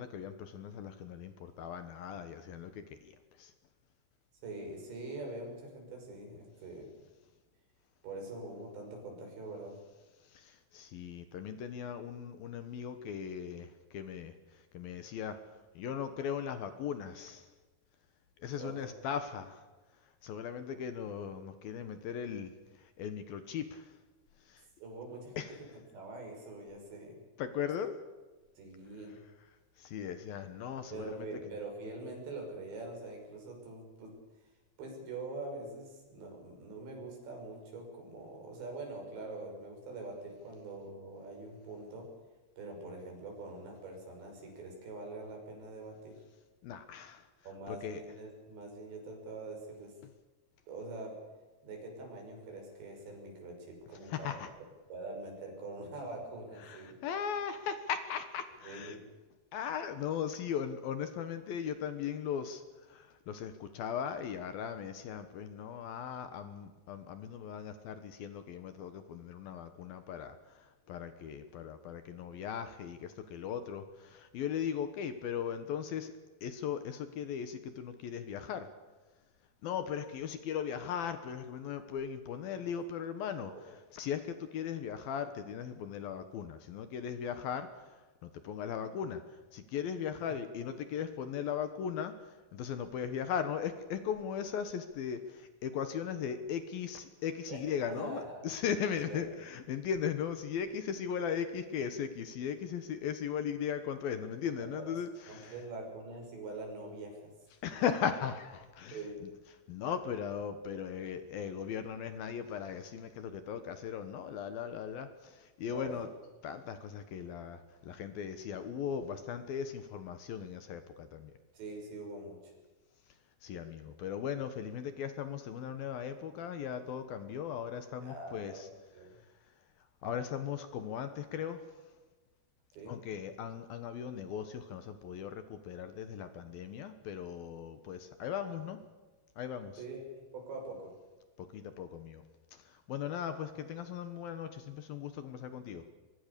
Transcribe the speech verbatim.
que habían personas a las que no le importaba nada y hacían lo que querían, pues. Sí, sí, había mucha gente así, este, por eso hubo tanto contagio, ¿verdad? Sí, también tenía un, un amigo que, que me, que me decía, yo no creo en las vacunas, esa es una estafa. Seguramente que no- nos quieren meter el, el microchip. Hubo mucha gente que pensaba eso, ya sé. ¿Te acuerdas? Sí, Sí, decía, no, pero, seguramente fie- que... pero fielmente lo creían, o sea, incluso tú, pues, pues yo a veces no, no me gusta mucho como, o sea, bueno, claro, me gusta debatir cuando hay un punto, pero por ejemplo con una persona, si crees que valga la pena debatir, Nah, o más porque bien, es- más bien yo trataba de decirles, o sea, ¿de qué tamaño crees que es el microchip como para que te puedan meter con una vacuna así? Sí, ah, no, sí, hon- honestamente yo también los, los escuchaba y ahora me decían, pues no, ah, a, m- a- a mí no me van a estar diciendo que yo me tengo que poner una vacuna para, para que, para, para que no viaje y que esto que el otro. Y yo le digo, ok, pero entonces eso, eso quiere decir que tú no quieres viajar. No, pero es que yo sí quiero viajar, pero es que no me pueden imponer. Le digo, pero hermano, si es que tú quieres viajar, te tienes que poner la vacuna. Si no quieres viajar, no te pongas la vacuna. Si quieres viajar y y no te quieres poner la vacuna, entonces no puedes viajar, ¿no? Es, es como esas este, ecuaciones de X, X, Y, ¿no? Sí, ¿Me, me- sí, me entiendes, no? Si X es igual a X, ¿qué es X? Si X es, es igual a Y, ¿cuánto es? ¿No me entiendes, no? ajá, Entonces, si compres vacunas igual a no viajas. Sí, no, pero, pero eh, el gobierno no es nadie para decirme qué es lo que tengo que hacer o no, la, la, la, la. Y bueno, no, tantas cosas que la, la gente decía. Hubo bastante desinformación en esa época también. sí, sí hubo mucho. Sí, amigo. Pero bueno, felizmente que ya estamos en una nueva época, ya todo cambió. Ahora estamos, Ya, ya pues, cambió. ahora estamos como antes, creo. Sí, Aunque han, han habido negocios que no se han podido recuperar desde la pandemia, pero pues ahí vamos, ¿no? Ahí vamos. sí, poco a poco. Poquito a poco, amigo. Bueno, nada, pues que tengas una muy buena noche. Siempre es un gusto conversar contigo.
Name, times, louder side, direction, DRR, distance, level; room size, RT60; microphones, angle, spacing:
voice 1, 0.0-3.5 10.2-15.4 15.8-17.5 18.4-19.7 20.0-24.0 24.4-24.6 25.4-25.6 27.4-28.0 29.8-31.5 46.6-47.3 47.7-48.0 54.0-54.5 56.6-59.0 59.5-76.1 76.4-78.7 79.6-105.6 107.6-109.3 109.7-116.1 116.4-121.3 123.4-128.7 130.0-131.8 132.9-138.8 139.4-139.8 141.4-142.3 142.5-145.9, left 8 dB, 65° left, 10 dB, 2.7 m, -38 dB
voice 2, 4.4-6.9 8.0-9.8 18.6-18.9 24.8-25.4 25.9-27.2 28.6-29.2 30.9-34.1 34.8-42.1 42.6-46.2 47.4-49.9 50.7-51.1 51.6-54.4 54.9-57.0 58.6-59.0 83.4-83.6 97.5-97.6 97.9-98.4 99.1-99.2 104.7-104.9 105.3-107.3 107.7-107.9 108.9-109.2 115.7-116.1 121.5-122.5 128.0-128.7 128.9-129.1 132.8-133.0 139.8-140.9, right 2 dB, 75° right, 2 dB, 8.3 m, -44 dB
24.0 x 22.5 x 6.9 m, 1.2 s
omnidirectional pair, 5.2 m